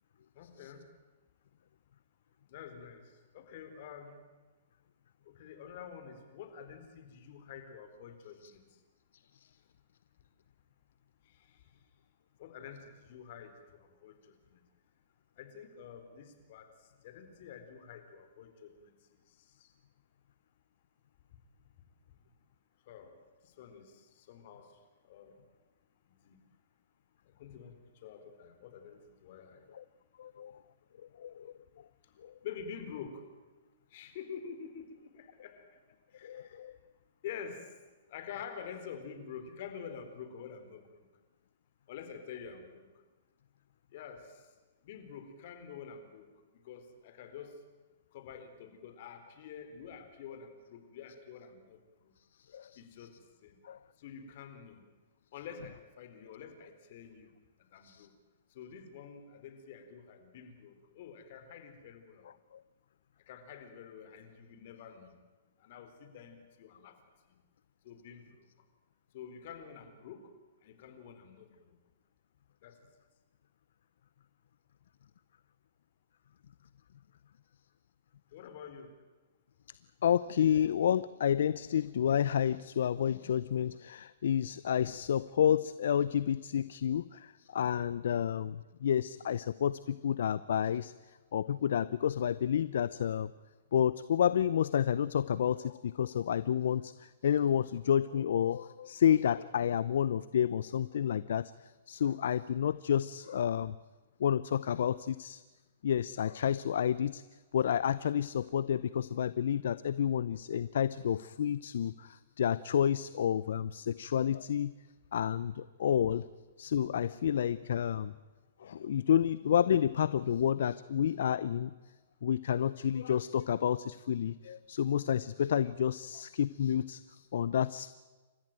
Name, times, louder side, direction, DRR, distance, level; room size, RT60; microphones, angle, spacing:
voice 1, 0.4-0.8 2.5-3.0 3.3-4.2 5.3-8.6 12.4-14.6 15.4-16.7 17.0-18.9 22.9-23.1 23.6-24.7 25.1-25.4 26.2-26.4 27.4-27.7 28.0-29.6 32.4-33.2 33.9-35.6 36.1-36.6 37.2-37.6 38.1-41.0 41.9-42.9 43.9-44.3 44.8-46.3 46.6-47.5 48.1-52.1 52.8-53.1 53.4-53.6 54.0-54.8 55.3-57.3 57.7-58.1 58.5-62.2 63.3-65.1 65.6-66.9 67.8-68.5 69.1-70.3 70.6-71.7 72.6-72.8 78.3-78.9, left 7 dB, 55° left, 8 dB, 4.3 m, -47 dB
voice 2, 30.2-30.6 31.2-31.6 32.2-32.3 36.2-36.7 52.5-52.8 53.6-53.8 57.8-58.1 62.5-62.6 80.0-90.9 91.3-93.3 93.7-101.5 101.9-103.7 104.2-105.4 105.8-107.2 107.5-114.7 115.1-116.3 116.6-118.1 118.6-121.7 122.2-127.9, left 9 dB, 70° left, 18 dB, 0.6 m, -30 dB
29.0 x 15.0 x 9.0 m, 1.3 s
hypercardioid pair, 130°, 0 cm